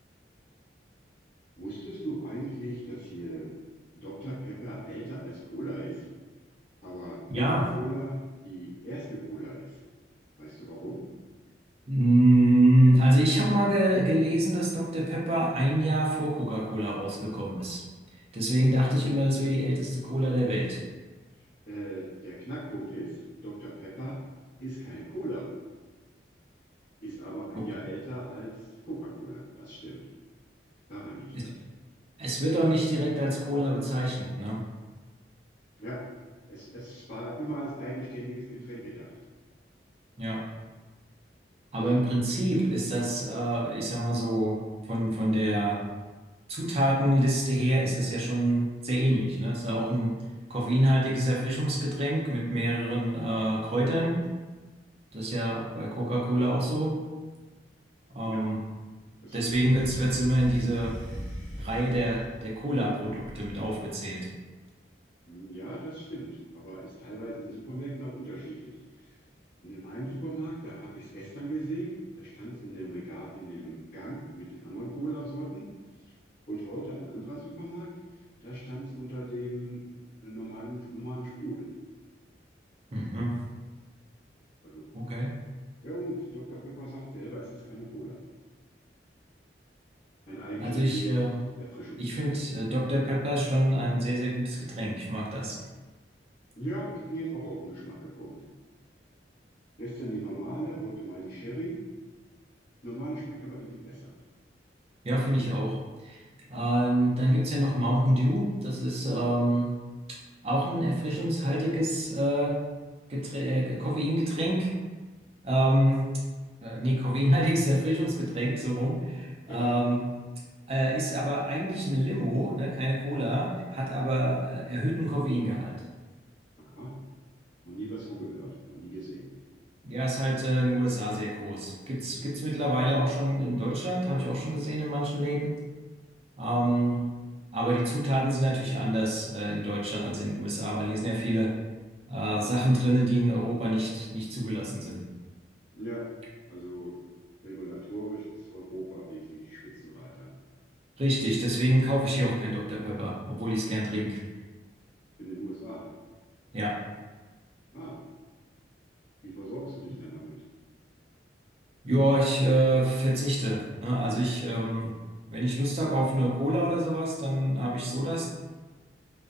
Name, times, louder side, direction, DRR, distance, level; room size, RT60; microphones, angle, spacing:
voice 1, 1.6-3.5 3.9-6.0 6.8-9.8 10.4-11.0 21.6-24.2 24.6-25.5 27.0-30.0 30.9-31.5 35.8-36.0 36.5-39.1 41.9-42.0 58.2-58.5 59.2-59.6 65.3-69.1 69.6-75.7 76.5-77.9 78.4-79.8 80.2-81.7 84.6-84.8 85.8-88.2 90.3-91.1 91.6-92.4 96.6-98.4 99.8-101.8 102.8-104.1 119.5-119.7 126.6-127.0 127.6-129.3 145.8-146.0 146.5-147.0 147.4-150.3 155.2-155.8 157.7-157.9 159.2-160.4, right 1 dB, 50° left, -14 dB, 0.9 m, -38 dB
voice 2, 7.3-7.6 11.9-17.8 18.3-20.8 27.6-27.7 31.3-31.4 32.2-34.6 40.2-40.4 41.7-44.6 44.8-45.8 46.5-50.1 50.5-54.2 55.1-57.0 58.1-58.6 59.3-61.0 61.6-64.3 82.9-83.4 84.9-85.3 90.6-91.4 92.0-95.6 105.0-106.2 106.5-109.7 110.4-112.6 113.1-114.7 115.4-116.1 116.6-120.1 120.7-125.8 129.8-135.5 136.4-137.0 137.5-141.5 142.1-145.0 151.0-154.2 156.5-156.8 161.8-164.9 165.3-168.3, right 1 dB, 35° right, -3 dB, 0.4 m, -26 dB
Deep Monster Growl, 59.5-62.5 63.0-63.9, equal, 10° left, 0.6 m, -40 dB
2.5 x 2.1 x 2.4 m, 1.2 s
head